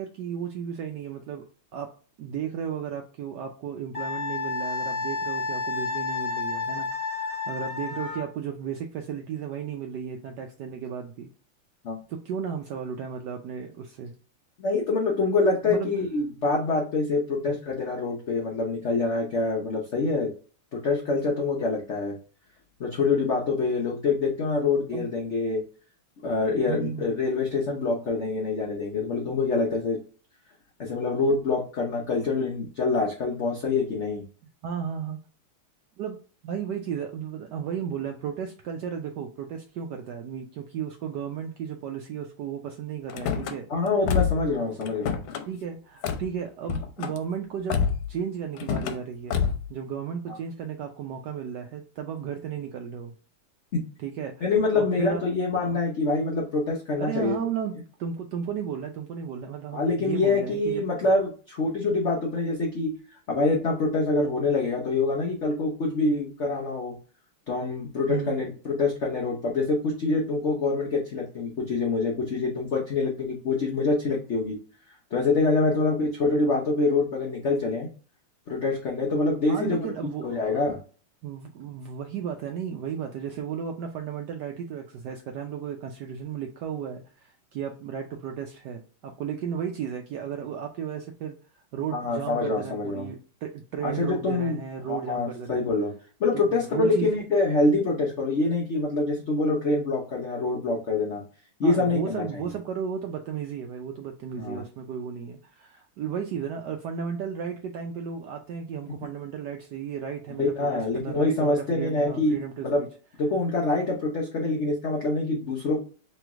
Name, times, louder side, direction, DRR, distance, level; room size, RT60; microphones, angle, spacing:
voice 1, 0.0-1.4 1.7-1.9 2.2-11.3 12.1-14.1 15.7-16.0 17.4-17.6 24.9-25.0 26.7-27.1 34.6-35.2 36.0-36.2 36.4-43.7 44.7-44.8 45.4-49.4 49.7-53.1 54.0-54.4 54.8-55.2 55.6-55.8 57.0-60.8 68.1-68.5 75.6-75.8 79.5-80.7 81.2-91.4 91.7-95.6 96.3-97.1 101.6-112.9, right 7 dB, 75° right, 3 dB, 0.9 m, -34 dB
Wind instrument woodwind instrument, 3.9-8.3, left 4 dB, 30° left, 1.2 m, -30 dB
voice 2, 14.6-20.3 20.7-22.1 22.8-25.6 26.2-30.0 30.8-34.2 43.7-45.2 50.3-50.4 53.7-53.8 54.4-57.4 59.7-62.9 63.3-66.9 67.5-74.6 75.1-77.9 78.5-79.9 80.2-80.8 91.9-93.1 93.8-94.6 94.9-95.9 96.2-101.2 101.6-102.5 104.4-104.6 110.4-112.4 112.7-112.8 113.2-115.8, left 3 dB, 65° left, -2 dB, 0.7 m, -25 dB
Car / Slam, 43.1-43.6 44.0-44.5 44.8-45.4 46.0-46.3 46.7-47.2 47.7-48.1 48.6-49.0 49.3-49.7, left 7 dB, 85° left, 1.5 m, -27 dB
3.3 x 3.1 x 3.5 m, 0.38 s
omnidirectional pair, 2.3 m